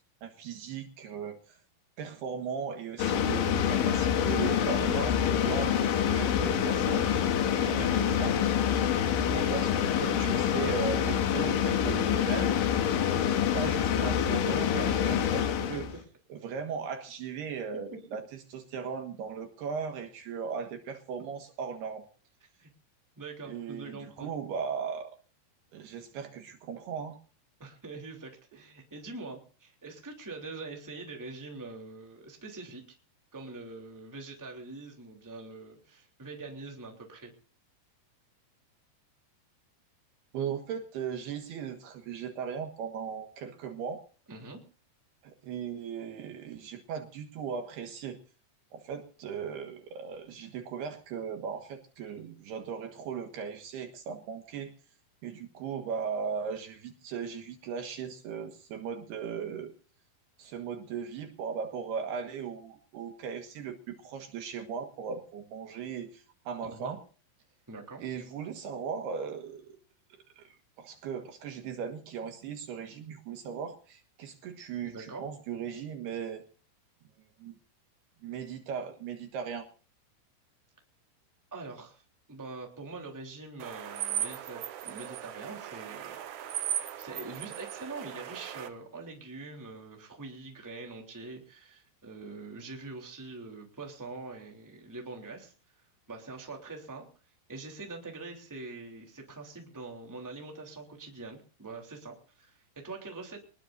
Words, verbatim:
un physique, heu, performant et aussi une capacité d'avoir et parce que je sais, heu, m'occuper de lui-même et pas juste rassurer, ça peut vraiment activer, heu, la testostérone dans le corps et tu as des performances hors normes. D'accord, je Et du comprends. coup, bah, j'espère que tu comprends, hein? Exact. Et dis-moi, est-ce que tu as déjà essayé des régimes, heu, spécifiques, comme le végétarisme ou bien le véganisme à peu près? Bah, au fait, heu, j'ai essayé d'être végétarien pendant quelques mois Mmh. et j'ai pas du tout apprécié. En fait, heu, j'ai découvert que, bah, en fait, que j'adorais trop le K F C et que ça me manquait et du coup, bah, j'ai vite j'ai vite lâché ce ce mode de ce mode de vie pour, bah, pour aller au au K F C le plus proche de chez moi pour, pour manger à ma Mmh. faim D'accord. et je voulais savoir, heu parce que, parce que j'ai des amis qui ont essayé ce régime, je voulais savoir qu'est-ce que tu, tu D'accord. penses du régime euh, médita- méditerranéen? Alors, bah, pour moi, le régime, heu, médita méditerranéen, c'est c'est juste excellent. Il est riche, heu, en légumes, heu, fruits, graines entiers. Heu, j'ai vu aussi, heu, poisson et les bonnes graisses. Bah, c'est un choix très sain et j'essaie d'intégrer ces ces principes dans mon alimentation quotidienne. Voilà, c'est ça. Et toi, quelle recette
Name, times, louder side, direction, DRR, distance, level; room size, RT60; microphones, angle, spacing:
voice 1, 0.2-1.6 2.0-8.4 8.7-8.9 9.3-12.6 13.0-15.9 16.3-22.0 23.4-25.1 25.7-27.2 40.3-44.0 45.2-48.2 48.7-54.7 55.2-59.7 60.4-67.0 68.0-69.8 70.4-76.4 77.4-77.5 78.2-79.7, right 6 dB, 65° right, 6 dB, 3.2 m, -38 dB
sound 1, 3.0-16.0, left 9 dB, 85° left, 4.2 m, -26 dB
voice 2, 5.4-5.7 7.7-7.9 22.6-22.7 23.1-24.3 27.6-32.8 33.3-37.3 44.3-44.6 66.6-67.0 67.7-68.0 74.8-75.2 81.5-82.0 82.3-86.2 86.9-95.5 96.1-97.1 97.5-103.4, right 3 dB, 5° right, 1 dB, 2.4 m, -44 dB
sound 2, 83.6-88.7, right 11 dB, 90° right, 1.7 m, -37 dB
24.5 x 20.0 x 2.6 m, 0.40 s
omnidirectional pair, 5.4 m